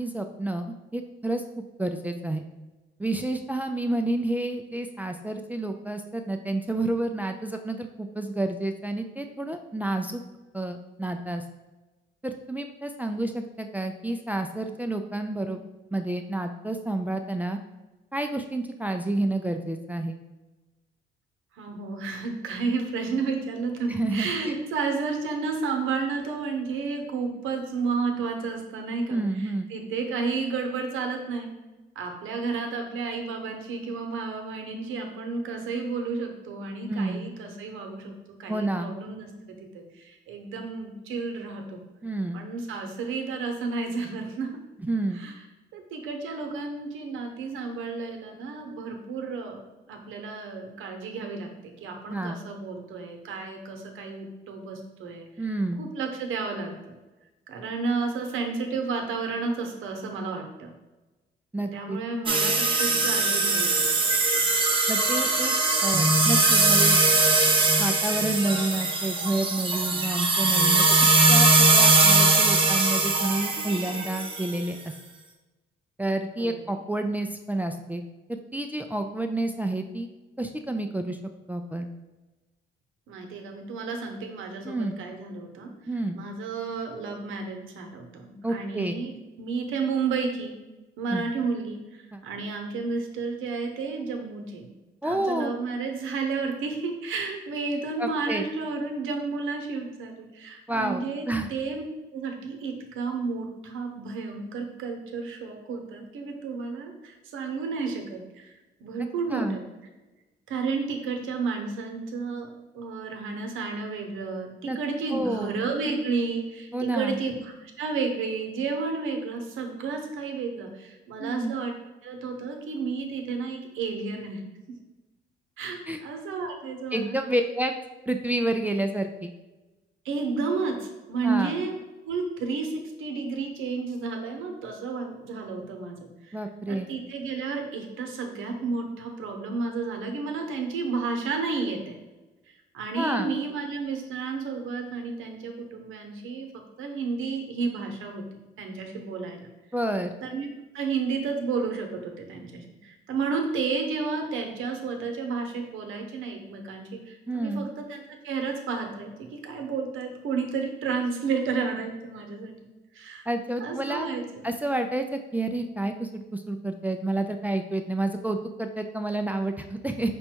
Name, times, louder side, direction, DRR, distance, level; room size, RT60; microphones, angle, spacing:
voice 1, 0.0-2.5 3.0-10.2 10.5-11.4 12.2-15.6 15.9-17.6 18.1-20.2 23.9-24.5 29.1-29.7 36.9-37.3 38.5-38.9 42.0-42.4 44.8-45.2 52.1-52.4 55.4-55.8 61.5-62.0 64.9-65.5 65.8-67.0 67.8-74.8 76.0-78.0 78.3-80.1 80.4-81.2 81.5-81.9 84.6-84.9 85.9-86.2 88.4-89.0 91.1-91.2 92.1-92.2 95.0-95.5 98.0-98.5 100.7-101.5 109.3-109.6 114.6-114.8 115.1-115.5 116.7-117.2 121.2-121.5 125.9-126.0 126.9-127.7 128.1-129.3 131.2-131.5 136.3-136.9 143.0-143.3 149.7-150.1 157.3-157.6 163.3-164.1 164.4-170.2, right 2 dB, 10° right, 5 dB, 0.3 m, -29 dB
voice 2, 21.5-31.5 32.0-38.1 38.4-39.3 39.7-41.8 42.3-44.6 45.1-45.4 45.7-55.3 55.8-57.0 57.5-60.7 61.7-64.1 76.4-76.6 83.1-85.7 86.1-90.6 91.0-94.7 95.0-108.5 108.8-109.6 110.5-121.7 122.0-124.4 125.6-127.2 130.0-131.7 132.0-136.4 136.7-142.0 142.7-148.2 148.6-149.5 150.2-150.5 150.7-162.5 162.9-163.3 163.6-164.5, right 4 dB, 85° right, 3 dB, 0.8 m, -32 dB
sound 1, 62.3-74.5, right 3 dB, 25° right, 0.7 m, -21 dB
5.2 x 2.2 x 4.4 m, 1.1 s
cardioid pair, 90°, 20 cm